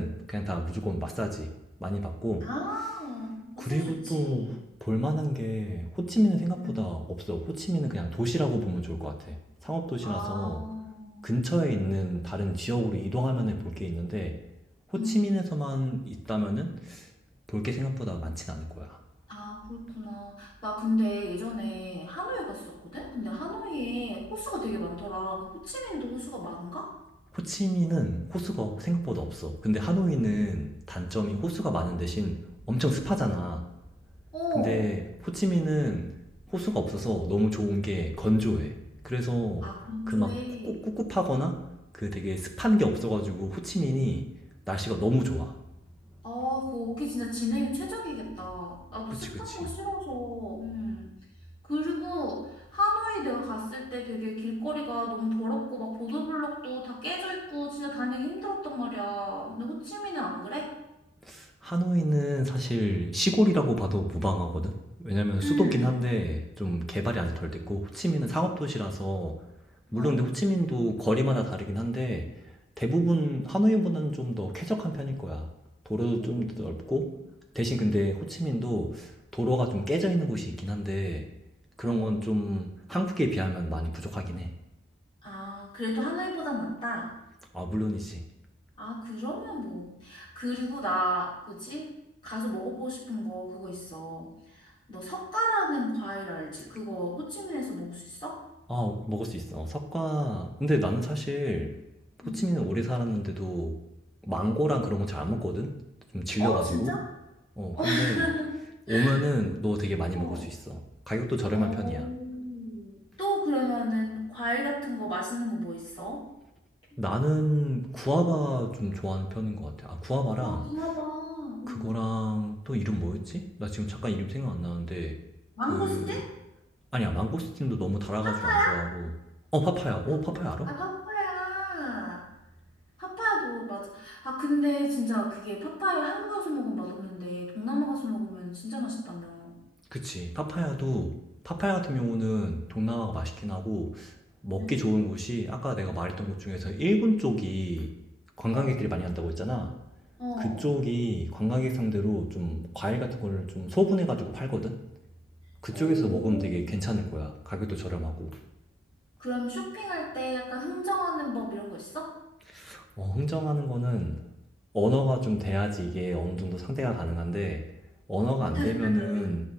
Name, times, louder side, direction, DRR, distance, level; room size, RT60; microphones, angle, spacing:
voice 1, 0.0-2.5 3.6-10.6 11.2-14.4 14.9-17.1 17.5-19.0 27.3-33.6 34.5-36.1 36.5-40.3 40.6-41.6 41.9-44.3 44.7-45.6 49.1-49.7 61.2-69.4 69.9-72.3 72.8-75.5 75.8-77.2 77.5-81.3 81.8-84.5 87.5-88.2 98.7-101.8 102.3-103.8 104.2-105.8 106.1-107.0 107.6-108.3 108.9-112.1 117.0-120.6 121.7-125.2 125.7-126.2 126.9-129.1 129.5-130.7 139.9-141.1 141.4-144.1 144.4-147.9 148.4-149.7 150.4-154.9 155.6-158.4 162.5-164.2 164.7-167.6 168.1-169.5, equal, ahead, 1 dB, 0.9 m, -29 dB
voice 2, 2.4-4.5 6.6-6.7 10.0-11.3 14.9-15.2 19.3-26.9 31.2-31.5 34.3-34.9 39.6-40.8 46.2-51.1 51.7-60.7 65.4-65.9 69.9-70.1 76.2-76.5 81.8-82.1 85.2-87.1 88.8-91.9 92.2-94.3 94.6-98.4 102.2-102.5 106.4-107.0 107.7-108.5 108.9-109.2 110.1-110.4 111.5-116.2 120.4-122.0 125.6-126.2 128.2-128.8 130.7-132.2 133.0-139.6 144.6-144.8 148.5-148.7 150.2-150.7 155.7-156.7 159.2-162.1 168.2-169.3, equal, 25° left, -7 dB, 3.4 m, -32 dB
11.0 x 6.4 x 3.5 m, 0.89 s
head